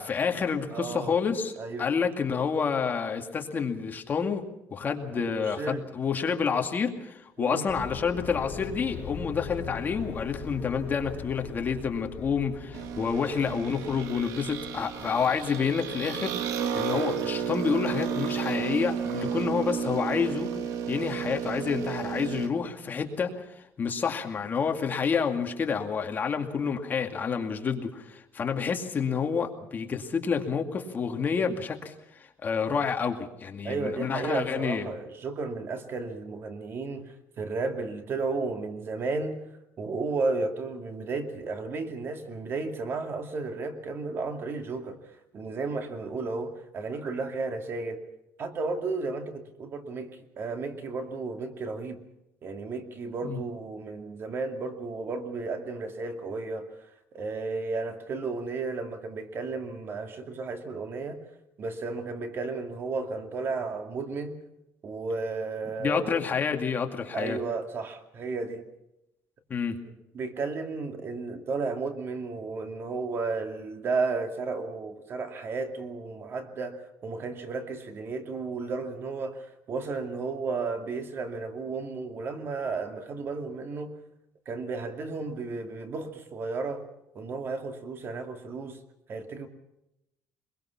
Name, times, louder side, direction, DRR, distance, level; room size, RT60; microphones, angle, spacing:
voice 1, 0.0-1.5 1.8-20.6 20.9-34.9 53.2-53.4 65.8-67.4 69.5-69.8, left 6 dB, 35° left, 4 dB, 2.2 m, -29 dB
voice 2, 0.7-1.1 1.6-1.9 5.1-5.8 7.4-7.7 33.6-39.4 39.8-45.1 45.3-48.0 48.4-52.0 52.4-56.7 57.1-61.2 61.6-64.4 64.8-66.2 67.1-68.6 70.1-83.9 84.5-86.8 87.1-88.8 89.1-89.5, right 3 dB, 45° right, 5 dB, 2.5 m, -33 dB
sound 1, 7.7-16.3, left 6 dB, 50° left, 3.6 m, -41 dB
sound 2, 12.7-22.5, right 8 dB, 80° right, 2.1 m, -32 dB
23.5 x 22.5 x 5.8 m, 0.86 s
cardioid pair, 135°, 6 cm